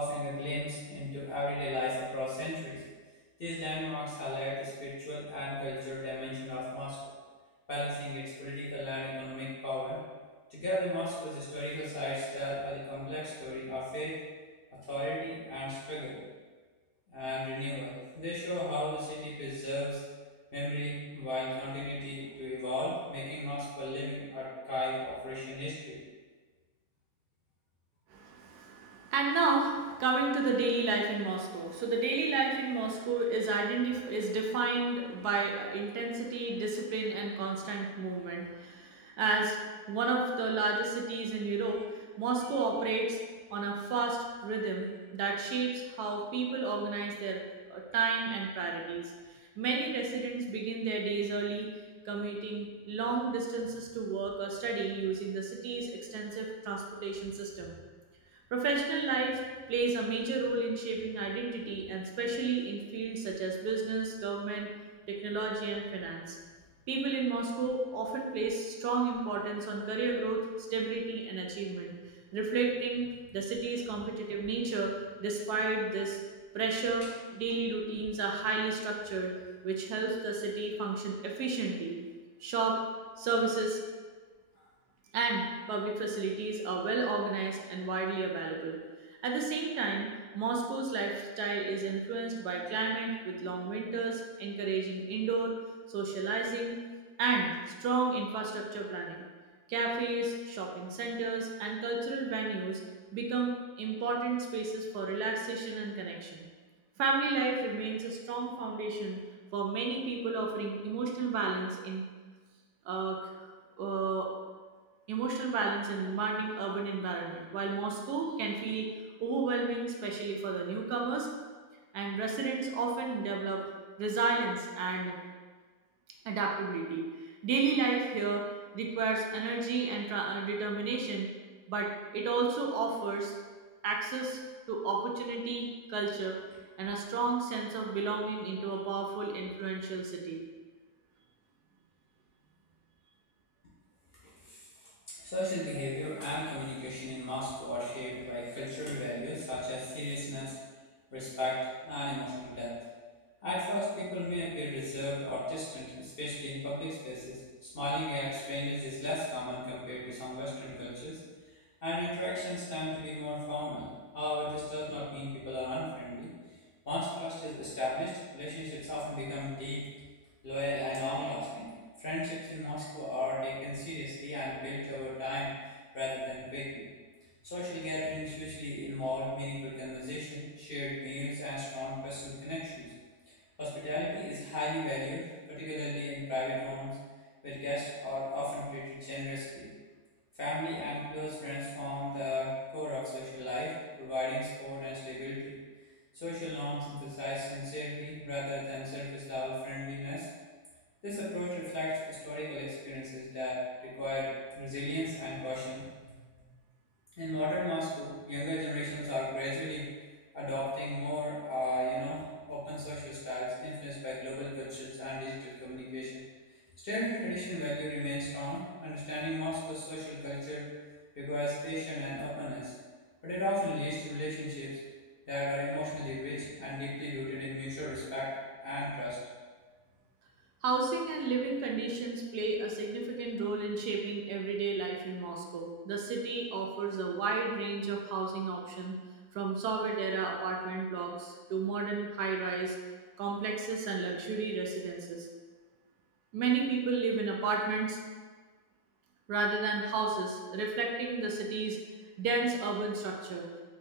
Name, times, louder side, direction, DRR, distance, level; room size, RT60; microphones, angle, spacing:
voice 1, 0.0-2.8 3.4-7.0 7.7-10.0 10.5-14.2 14.8-16.2 17.1-20.0 20.5-26.0 144.2-144.6 145.2-150.6 151.1-152.7 153.4-161.2 161.8-166.3 166.9-169.8 170.4-171.7 172.0-176.9 177.4-182.9 183.6-187.0 187.4-189.7 190.4-193.7 194.0-195.5 196.1-200.3 201.0-206.4 207.2-209.8 210.3-216.2 216.8-220.7 221.2-222.7 223.2-224.8 225.3-228.3 228.6-229.2, left 1 dB, 50° left, -7 dB, 0.8 m, -36 dB
voice 2, 28.1-43.2 43.5-47.4 47.7-49.1 49.6-51.7 52.0-57.7 58.5-59.4 59.7-64.7 65.1-66.4 66.9-71.9 72.3-73.1 73.3-74.9 75.2-76.2 76.5-77.0 77.3-79.3 79.6-82.0 82.4-82.8 83.2-83.8 85.1-88.8 89.2-95.5 95.9-96.8 97.2-99.2 99.7-102.8 103.1-106.5 107.0-109.2 109.5-112.0 112.8-113.5 113.8-114.3 115.1-118.9 119.2-121.3 121.9-123.6 124.0-125.2 126.2-128.4 128.7-131.3 131.7-133.3 133.8-134.4 134.7-136.4 136.8-140.4 230.6-239.0 239.3-242.8 243.2-245.3 246.3-248.0 249.3-251.8 252.2-253.5, right 4 dB, 80° right, 1 dB, 1.1 m, -32 dB
3.6 x 2.8 x 3.2 m, 1.4 s
omnidirectional pair, 1.7 m